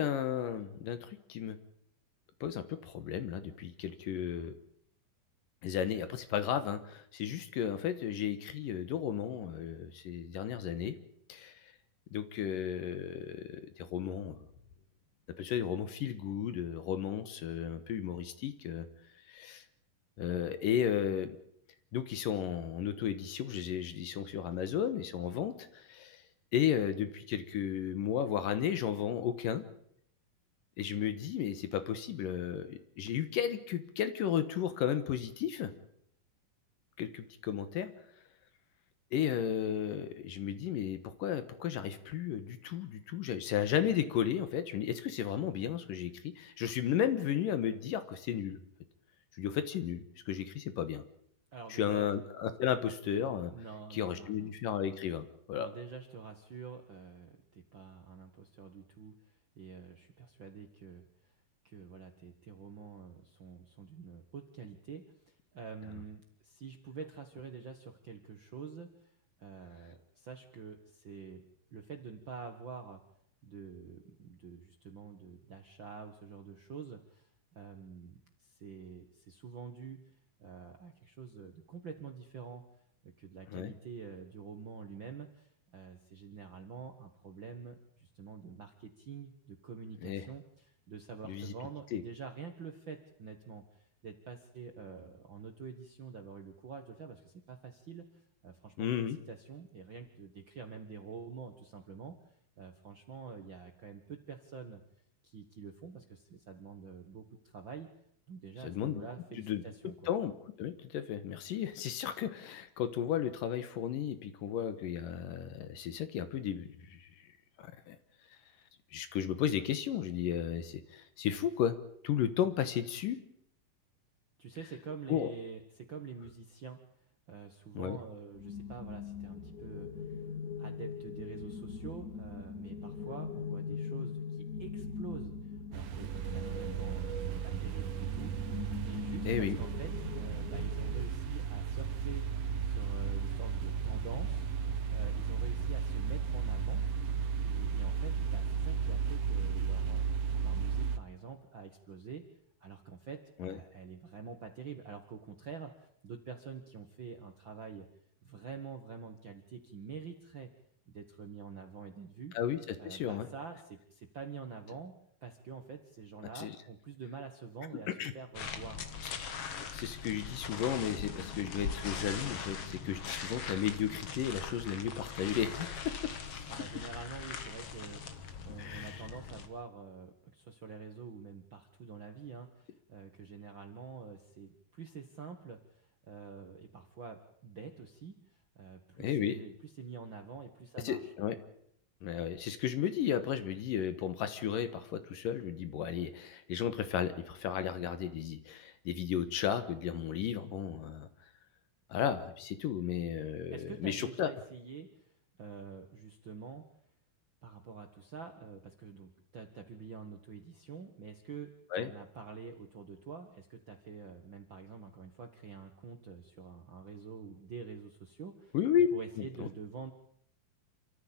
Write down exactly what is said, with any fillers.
D'un d'un truc qui me pose un peu problème là depuis quelques années. Après c'est pas grave, hein. C'est juste qu'en fait j'ai écrit, heu, deux romans, heu, ces dernières années. Donc, heu, des romans, heu, on appelle ça des romans feel good, heu, romance, heu, un peu humoristique, heu heu et heu, donc ils sont en en auto-édition. Je les ai je ils sont sur Amazon, ils sont en vente et heu, depuis quelques mois, voire années, j'en vends aucun. Et je me dis: «Mais c'est pas possible», heu, j'ai eu quelques quelques retours quand même positifs, quelques petits commentaires et heu, je me dis: «Mais pourquoi pourquoi j'arrive plus, heu, du tout, du tout?» J'ai ça a jamais décollé en fait. Je me dis: «Est-ce que c'est vraiment bien ce que j'ai écrit?» Je suis même venu à me dire que c'est nul, en fait. Je me dis: «En fait, c'est nul. Ce que j'écris, c'est pas bien. Alors Je suis déjà un un sale imposteur, heu, non, qui non, aurait non. jamais dû faire un écrivain». Alors Voilà. déjà, je te rassure, heu, tu pas un imposteur du tout et heu, je suis persuadé que que voilà, tes tes romans, heu, sont sont d'une haute qualité. Ah, Hem, si je pouvais te rassurer déjà sur quelque chose, heu, sache que c'est le fait de ne pas avoir de de justement de d'achat ou ce genre de choses, hem, c'est c'est souvent dû, heu, à quelque chose, de complètement différent, heu, que de la ouais, qualité, heu, du roman en lui-même. Heu, c'est généralement un problème justement de marketing, de ouais, communication, de de savoir se vendre et visibilité. déjà rien que le fait honnêtement d'être passé, heu, en auto-édition, d'avoir eu le courage de le faire parce que c'est pas facile, heu, franchement Mmh mh. félicitations et rien que de d'écrire même des romans tout simplement, heu, franchement, heu, il y a quand même peu de personnes qui qui le font parce que c'est ça demande, heu, beaucoup de travail. Donc déjà Ça à ce demande niveau-là, beaucoup de de beaucoup félicitations, de quoi. temps, beaucoup de oui, tout à fait, merci. C'est sûr que quand on voit le travail fourni et puis qu'on voit qu'il y a c'est ça qui est un peu des ouais, j que je me pose des questions. Je dis, heu, c'est c'est fou quoi, tout le temps passé dessus Tu sais, c'est comme pour les c'est comme les musiciens, heu, ouais, souvent, heu, je sais pas, voilà, si tu es un petit peu adepte des réseaux sociaux, heu, mais parfois on voit des choses qui explosent alors que personnellement, heu, c'est pas terrible du tout et juste eh parce qu'en oui, fait, heu, bah, ils ont réussi à surfer sur, heu, une sorte de tendance, heu, ils ont réussi à se mettre en avant et et en fait, bah, c'est ça qui a fait que leur, heu, leur musique, par exemple, a explosé, alors qu'en fait, heu, ouais, elle est vraiment pas terrible. Alors qu'au contraire, d'autres personnes qui ont fait un travail vraiment, vraiment de qualité, qui mériterait d'être mis en avant et d'être vues, ah oui, ça c'est heu, sûr, bah, ouais. ça, c'est c'est pas mis en avant parce qu'en fait, ces Bah, c'est gens-là ont plus de mal à se vendre et à se faire, heu, voir. c'est ce que je dis souvent, mais c'est parce que je dois être jaloux en fait. C'est que je dis souvent que la médiocrité est la chose la mieux partagée. Bah, généralement, oui, c'est vrai qu'on on a tendance à voir, heu, que ce soit sur les réseaux ou même partout dans la vie, hein, heu, que généralement, heu, c'est plus c'est simple, heu et parfois bête aussi, heu, plus Eh c'est oui, plus c'est mis en avant et plus ça c'est marche. ouais. Ouais, ouais, c'est ce que je me dis. Après, je me dis, heu, pour me rassurer parfois tout seul, je me dis: «Bon allez, les gens ils préfèrent ils préfèrent aller regarder des i des vidéos de chats que de lire mon livre. Bon, heu, voilà et puis c'est tout». Mais, Est-ce que heu, tu mais as je trouve déjà ça essayé, heu, justement, par rapport à tout ça, heu, parce que donc tu as publié en auto-édition, mais est-ce que tu en ouais. as parlé autour de toi? Est-ce que tu as fait, heu, même par exemple, encore une fois, créer un compte, heu, sur un un réseau ou des réseaux sociaux, Oui, heu, oui. pour essayer de de vendre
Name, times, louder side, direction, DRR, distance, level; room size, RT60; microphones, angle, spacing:
voice 1, 0.0-1.6 2.4-4.5 5.6-11.0 11.3-11.5 12.1-14.4 15.4-18.9 19.3-19.6 20.2-21.4 21.9-26.2 26.5-29.7 30.8-35.7 37.0-37.9 39.1-48.6 49.3-51.0 51.7-53.5 53.9-55.7 83.5-83.7 90.0-90.2 91.3-91.5 91.9-92.0 98.8-99.2 108.6-109.0 109.4-110.3 110.6-117.1 117.6-118.0 118.9-121.8 122.0-123.2 125.1-125.3 127.7-128.0 139.2-139.6 153.4-153.6 162.3-162.6 162.8-163.3 166.4-166.5 167.9-168.1 169.0-169.1 169.7-176.1 178.6-179.0 189.0-189.4 190.8-191.4 192.0-201.1 201.9-204.3 211.7-211.9 218.5-218.9 219.2-219.5, left 9 dB, 70° left, 12 dB, 2.8 m, -34 dB
voice 2, 51.5-52.1 53.5-54.5 55.5-61.1 61.6-71.4 71.7-73.0 73.4-80.1 80.4-82.6 83.0-104.8 105.2-107.9 108.3-110.1 124.4-130.2 130.6-138.5 138.8-144.5 144.9-146.8 147.4-150.1 150.4-152.2 152.6-157.9 158.2-160.5 160.9-162.4 162.8-164.9 165.2-168.9 176.5-191.1 203.5-206.6 207.4-218.6 218.9-219.9, right 5 dB, 55° right, 5 dB, 1.4 m, -47 dB
sound 1, 128.3-141.1, left 5 dB, 35° left, 2.0 m, -41 dB
sound 2, 135.7-151.0, right 7 dB, 75° right, 1.3 m, -34 dB
sound 3, 168.3-179.5, left 6 dB, 50° left, 2.1 m, -41 dB
27.5 x 14.0 x 8.7 m, 0.69 s
omnidirectional pair, 4.2 m